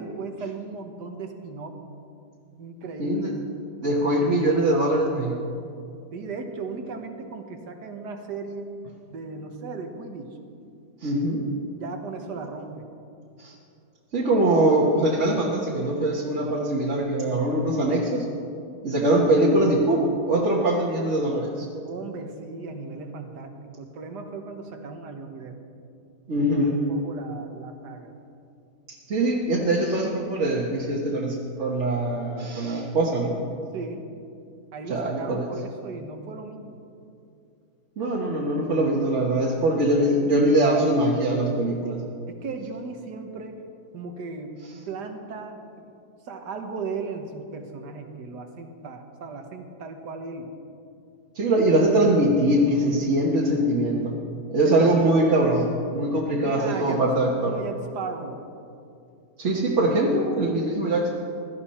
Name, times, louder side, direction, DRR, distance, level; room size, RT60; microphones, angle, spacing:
voice 1, 0.0-1.8 2.6-3.6 4.0-4.3 6.1-8.7 9.1-10.3 11.7-12.9 21.8-25.6 26.4-26.6 26.9-28.1 33.7-34.1 34.7-36.7 42.3-43.6 43.9-44.5 44.9-45.7 46.2-50.5 54.6-54.9 56.4-57.0 57.4-58.4, right 4 dB, 85° right, 5 dB, 1.8 m, -36 dB
voice 2, 3.0-3.3 3.8-5.3 11.0-11.4 13.4-13.5 14.1-18.2 18.8-21.7 26.3-26.8 29.1-33.3 34.9-35.4 38.0-42.0 51.3-54.1 54.5-57.5 59.4-61.1, right 1 dB, 50° right, -4 dB, 1.5 m, -22 dB
16.5 x 13.0 x 4.3 m, 2.5 s
omnidirectional pair, 1.7 m